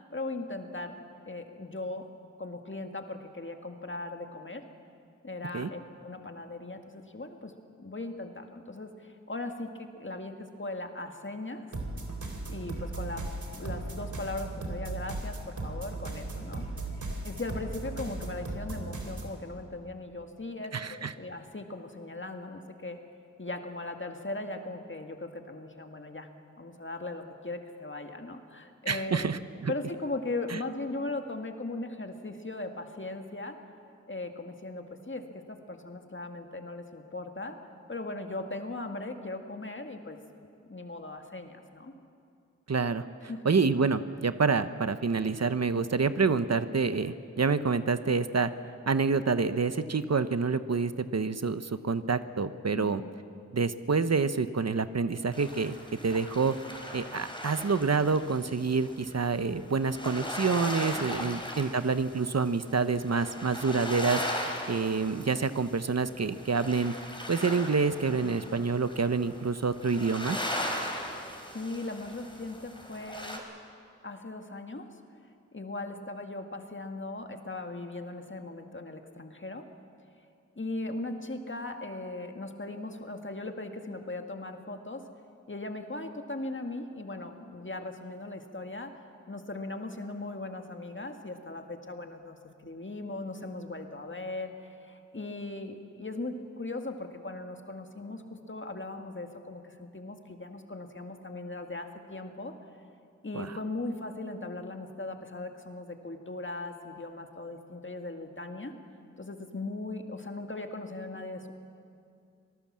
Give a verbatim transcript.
pero voy a intentar eh, yo como clienta, porque quería comprar de comer, era Ok. eh, una panadería, entonces dije, bueno, pues voy a intentarlo. Entonces, ahora sí que la vieja escuela a señas y pues con la- las dos palabras que me diría gracias, por favor, con eso, ¿no? Y si al principio como que me la hicieron de emoción, como que no me entendían ni yo, sí, esto, y así como señalando, no sé qué, y ya como a la tercera, ya como que yo creo que también dijeron, bueno, ya, vamos a darle lo que quiere que se vaya, ¿no? Eh, pero sí, como que más bien yo me lo tomé como un ejercicio de paciencia, eh, como diciendo, pues sí, es que a estas personas claramente no les importa, pero bueno, yo tengo hambre, quiero comer y pues ni modo a señas, ¿no? Claro. Oye, y Ujú. bueno, ya para para finalizar, me gustaría preguntarte, eh, ya me comentaste esta anécdota de de ese chico al que no le pudiste pedir su su contacto, pero después de eso y con el aprendizaje que que te dejó, eh, ¿ha has logrado conseguir quizá, eh, buenas conexiones, eh, en entablar incluso amistades más más duraderas, em, ya sea con personas que que hablen, pues, el inglés, que hablen en español o que hablen incluso otro idioma? Sí, la más reciente fue hace dos años. Igual estaba yo paseando, estaba viviendo en ese momento en el extranjero, y una chica, eh, nos pedimos, o sea, yo le pedí que si me podía tomar fotos, y ella me dijo: "Ay, tú también a mí", y bueno, ya resumiendo la historia, nos terminamos siendo muy buenas amigas, y hasta la fecha, bueno, nos escribimos, nos hemos vuelto a ver, y y es muy curioso porque cuando nos conocimos justo hablábamos de eso, como que sentimos que ya nos conocíamos también desde hace tiempo, y fue Guau. muy fácil entablar la amistad a pesar de que somos de culturas, idiomas, todo distinto. Ella es de Lituania, entonces es muy, o sea, nunca había conocido a nadie de su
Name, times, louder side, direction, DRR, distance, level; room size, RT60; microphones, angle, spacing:
voice 1, 0.1-1.0 1.3-2.1 2.4-4.6 5.2-7.5 7.8-11.6 12.5-13.3 13.5-16.6 17.2-23.0 23.4-26.3 26.6-29.3 29.7-33.6 34.1-37.6 37.9-40.2 40.7-41.9 43.3-43.5 45.7-45.8 52.8-53.1 61.0-61.4 68.1-68.4 71.5-73.4 74.0-74.9 75.5-79.7 80.6-85.0 85.5-88.9 89.3-92.4 92.6-98.2 98.5-102.5 103.2-108.7 109.2-111.5, left 2 dB, 40° left, 5 dB, 2.0 m, -38 dB
sound 1, 11.7-19.4, right 2 dB, 80° right, 3.4 m, -37 dB
voice 2, 20.7-21.1 28.9-29.7 30.5-30.6 42.7-43.0 43.4-48.5 48.9-53.0 53.5-55.8 56.0-56.5 56.9-64.2 64.7-66.9 67.3-70.4 103.3-103.5, right 4 dB, 60° right, 12 dB, 0.8 m, -27 dB
sound 2, 55.3-73.4, left 1 dB, 15° left, 4.0 m, -39 dB
26.0 x 18.5 x 7.5 m, 2.5 s
wide cardioid pair, 55°, 29 cm